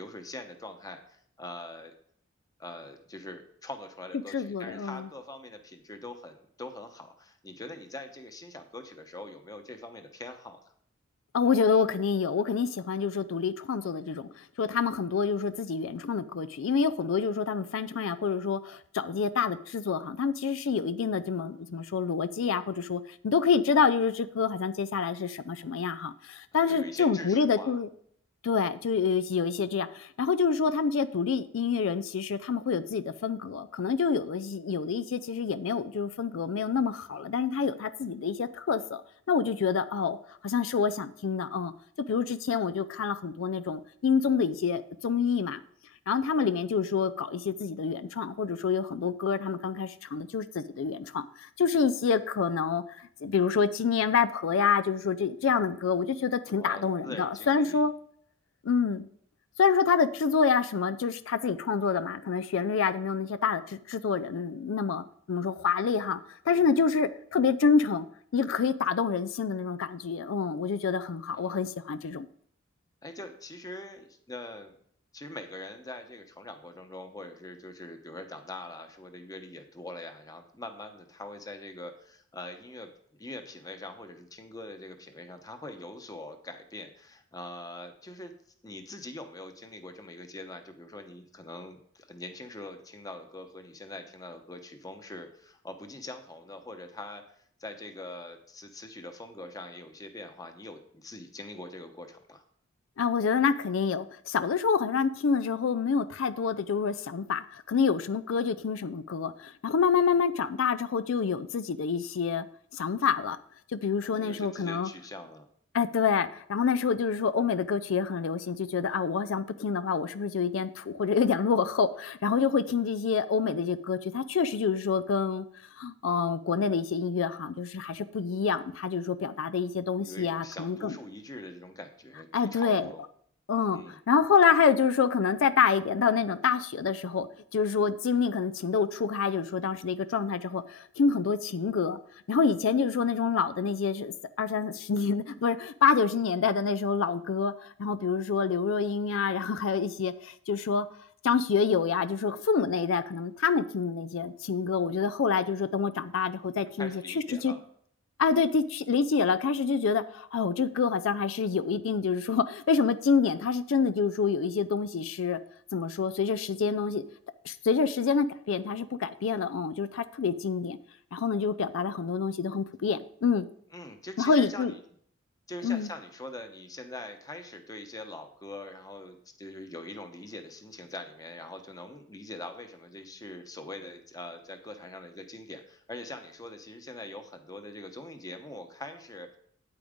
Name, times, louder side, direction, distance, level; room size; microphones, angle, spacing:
voice 1, 0.0-1.9 2.6-10.6 26.7-27.7 56.5-57.9 71.3-71.6 73.0-74.7 75.1-82.9 83.2-88.3 88.6-97.2 97.6-102.4 114.0-115.5 130.0-133.0 133.7-134.0 156.8-157.6 173.7-174.8 175.5-189.4, left 2 dB, 20° left, 0.9 m, -43 dB
voice 2, 4.3-5.1 11.3-27.9 28.4-39.0 39.3-40.2 40.4-41.7 42.1-45.6 46.1-57.9 58.6-59.1 59.6-66.2 66.5-68.1 68.3-72.3 103.0-112.5 112.7-113.4 113.7-114.9 115.7-125.4 125.8-131.0 132.3-132.9 133.5-137.3 137.5-142.0 142.3-150.9 151.2-157.0 157.4-157.5 158.2-165.4 165.7-167.0 167.4-170.8 171.1-173.5 174.2-174.7 175.6-175.9, left 6 dB, 80° left, 0.4 m, -27 dB
9.2 x 8.8 x 3.6 m
head